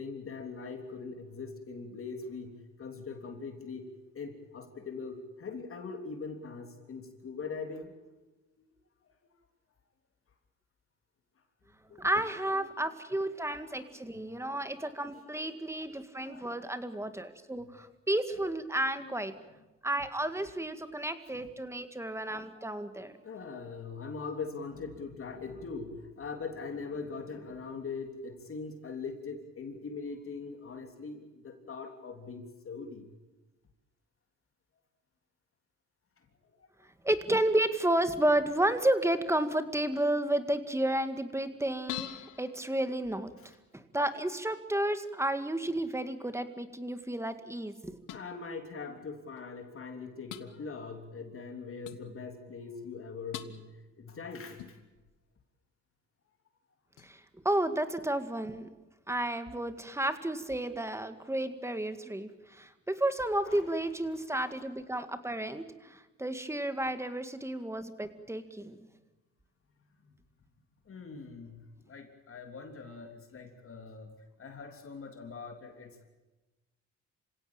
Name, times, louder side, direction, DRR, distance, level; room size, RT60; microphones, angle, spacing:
voice 1, 0.0-2.5 2.8-3.9 4.1-7.9 11.9-12.1 13.6-13.7 15.5-15.6 16.2-16.4 18.4-18.5 19.0-19.1 21.3-21.4 22.5-22.7 23.2-33.0 43.4-43.5 48.1-53.7 54.0-54.6 63.4-63.6 70.9-71.6 71.9-74.1 74.4-76.0, left 4 dB, 45° left, 4 dB, 3.3 m, -41 dB
voice 2, 12.0-19.3 19.8-23.2 37.0-43.3 43.7-48.0 57.0-58.7 59.1-68.8, right 1 dB, 10° right, 10 dB, 2.0 m, -32 dB
sound 1, 41.9-43.7 48.1-48.3 49.4-49.5 50.3-50.5 51.8-52.0 53.3-53.6 54.6-55.2 57.0-57.3, left 14 dB, 90° left, 1.3 m, -43 dB
27.0 x 17.0 x 8.9 m, 1.1 s
cardioid pair, 90°, 30 cm